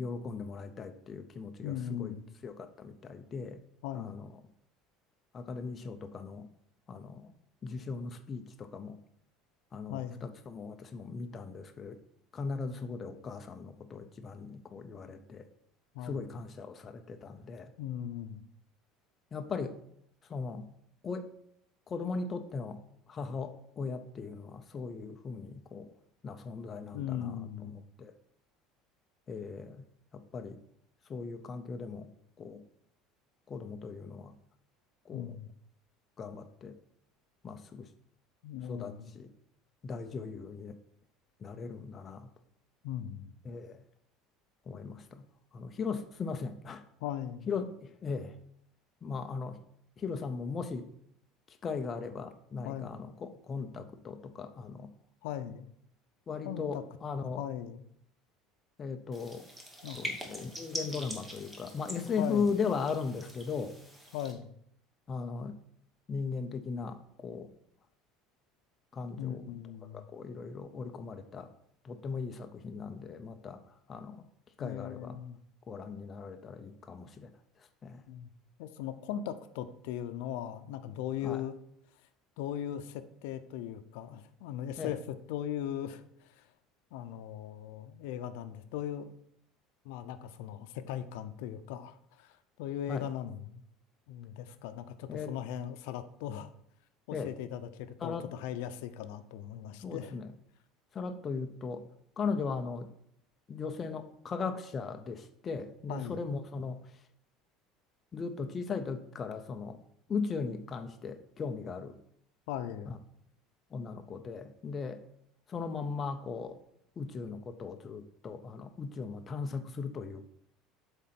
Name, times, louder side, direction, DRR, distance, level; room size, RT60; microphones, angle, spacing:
voice 1, 0.0-2.1 2.4-3.6 3.9-4.3 5.3-6.5 6.9-7.3 7.6-9.0 9.7-12.0 12.3-15.5 16.0-17.7 19.3-19.8 20.3-20.7 21.0-21.3 21.9-22.8 23.1-25.9 26.2-27.4 27.6-28.1 29.3-29.9 30.1-30.6 31.1-32.1 32.4-32.6 33.5-34.3 35.1-35.4 36.2-36.8 37.4-37.9 38.7-39.3 39.8-40.8 41.4-42.3 43.4-43.8 44.7-45.3 45.5-46.8 47.5-48.4 49.0-49.6 50.0-50.9 51.5-54.9 56.3-57.4 58.8-59.5 59.9-63.8 65.1-65.6 66.1-67.5 68.9-69.5 69.9-71.5 71.8-73.6 73.9-74.3 74.6-75.2 75.7-77.3 77.8-78.0 81.2-81.4 84.8-84.9 92.9-93.1 95.1-95.3 97.1-97.3 98.0-98.3 99.8-100.3 100.9-101.8 102.2-102.9 103.5-106.8 108.1-109.8 110.1-112.0 112.9-113.0 113.7-115.0 115.5-116.6 117.0-120.3, left 5 dB, 20° left, 7 dB, 0.5 m, -38 dB
voice 2, 1.6-2.2 3.8-4.2 9.9-10.3 15.9-16.2 17.8-18.4 26.9-27.8 35.1-35.5 38.4-39.1 42.8-43.3 47.0-47.5 52.6-53.0 55.2-55.7 56.4-56.8 57.4-57.8 59.8-60.0 60.8-61.1 62.0-62.5 64.1-64.5 69.2-70.0 74.6-75.4 78.1-78.3 78.6-81.6 82.4-86.5 86.9-89.1 89.8-93.6 94.1-96.5 97.1-100.1 105.9-106.2 112.5-113.0, left 10 dB, 75° left, 11 dB, 0.5 m, -39 dB
sound 1, 59.1-64.3, equal, 5° right, 1.0 m, -43 dB
7.9 x 3.7 x 5.9 m, 0.70 s
cardioid pair, 170°, 0 cm